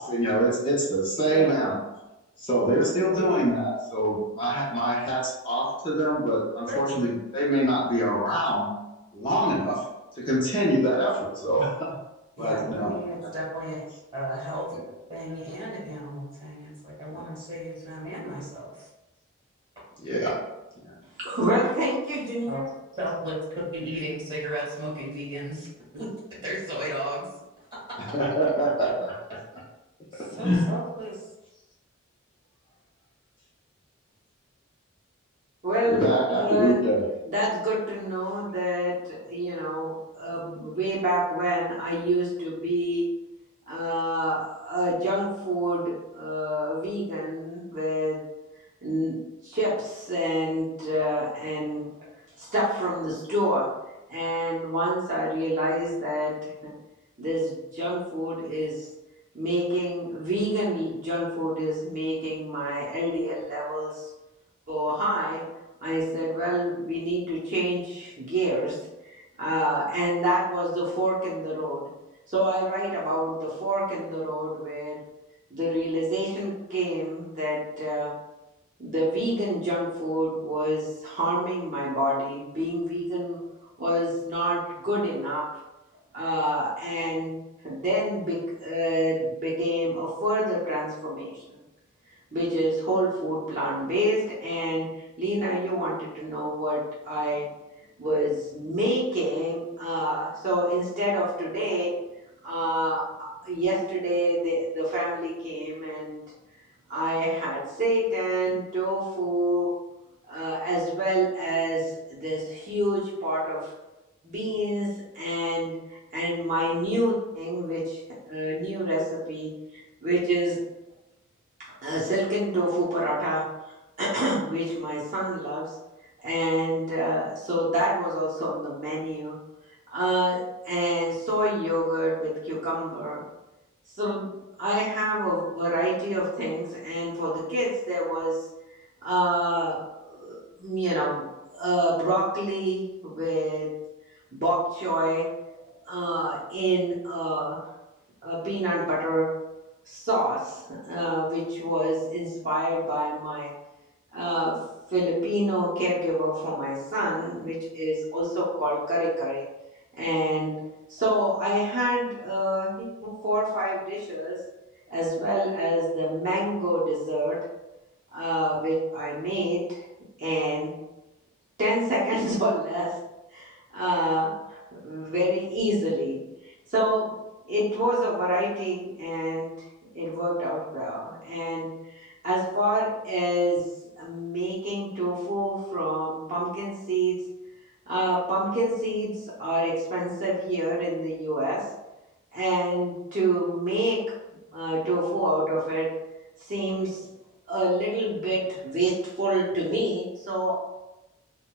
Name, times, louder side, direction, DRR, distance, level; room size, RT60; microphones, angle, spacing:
voice 1, 0.0-1.7 2.4-8.7 9.1-9.8 10.2-11.7 12.4-12.9 17.1-17.3 20.0-20.4 20.8-20.9 28.1-29.1 30.4-30.7 35.9-37.0, right 1 dB, 25° left, -5 dB, 0.6 m, -25 dB
voice 2, 3.1-3.5 6.7-7.0 12.3-13.8 14.1-14.7 15.1-18.9 22.4-22.6 23.0-25.7 25.9-27.3 27.7-28.0 30.1-31.2, equal, 20° right, -7 dB, 1.5 m, -34 dB
voice 3, 21.2-22.6 35.6-36.0 36.4-36.8 37.3-43.1 43.7-48.2 48.8-51.9 52.4-53.7 54.1-56.7 57.2-58.9 59.3-64.1 64.7-65.4 65.8-68.8 69.0-71.9 72.3-75.0 75.5-78.1 78.8-83.4 83.8-85.4 86.1-87.4 87.6-91.6 92.3-94.9 95.2-97.5 98.0-101.9 102.4-106.2 106.9-109.7 110.3-113.7 114.2-114.9 115.1-118.0 118.3-120.6 121.8-125.7 126.2-129.4 129.9-133.2 133.9-134.3 134.6-138.4 139.0-141.2 141.5-143.7 144.3-145.3 145.9-147.6 148.2-149.3 149.9-153.5 154.1-154.6 154.9-159.4 160.0-160.5 160.9-164.4 164.9-167.4 168.1-169.9 170.2-170.7 171.6-172.9 173.3-176.2 176.4-177.1 177.5-179.5 179.9-183.7 184.0-187.2 187.9-191.6 192.3-194.0 194.5-195.9 196.5-197.1 197.5-200.6, right 1 dB, 40° right, -8 dB, 0.7 m, -27 dB
3.8 x 2.1 x 2.2 m, 0.96 s
head